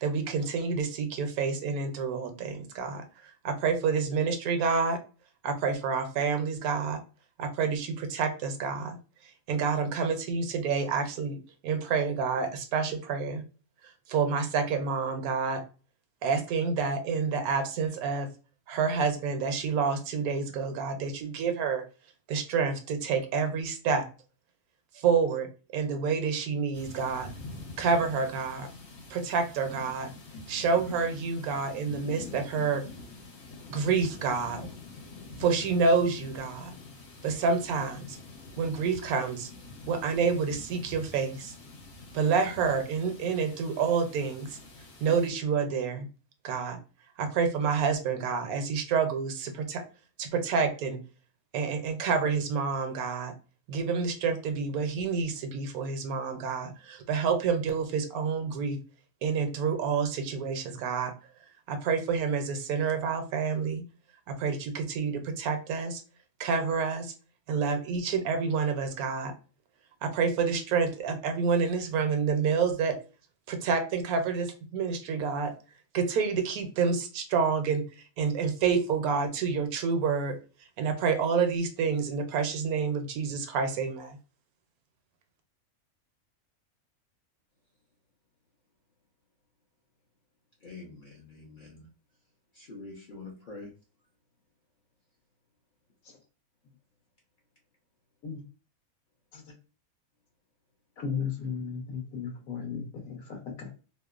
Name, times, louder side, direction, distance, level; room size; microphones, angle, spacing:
voice 1, 0.0-3.0 3.4-5.0 5.4-7.0 7.4-9.0 9.5-13.4 14.1-15.6 16.2-18.3 18.7-21.8 22.3-24.1 24.9-27.3 27.8-28.7 29.1-30.1 30.5-32.8 33.7-34.7 35.4-36.8 37.2-38.2 38.6-39.5 39.9-41.5 42.1-44.6 45.0-46.1 46.4-46.8 47.2-49.8 50.2-51.0 51.5-53.3 53.7-58.8 59.2-61.1 61.7-63.8 64.3-66.0 66.4-67.1 67.5-69.3 70.0-73.0 73.5-75.5 75.9-80.4 80.8-84.2, right 5 dB, 80° right, 1.0 m, -28 dB
sound 1, 26.7-45.3, left 3 dB, 85° left, 1.3 m, -46 dB
voice 2, 90.6-91.9 92.5-93.7, left 3 dB, 50° left, 0.6 m, -45 dB
voice 3, 101.0-103.7, left 6 dB, 70° left, 1.2 m, -35 dB
2.9 x 2.0 x 2.3 m
omnidirectional pair, 1.6 m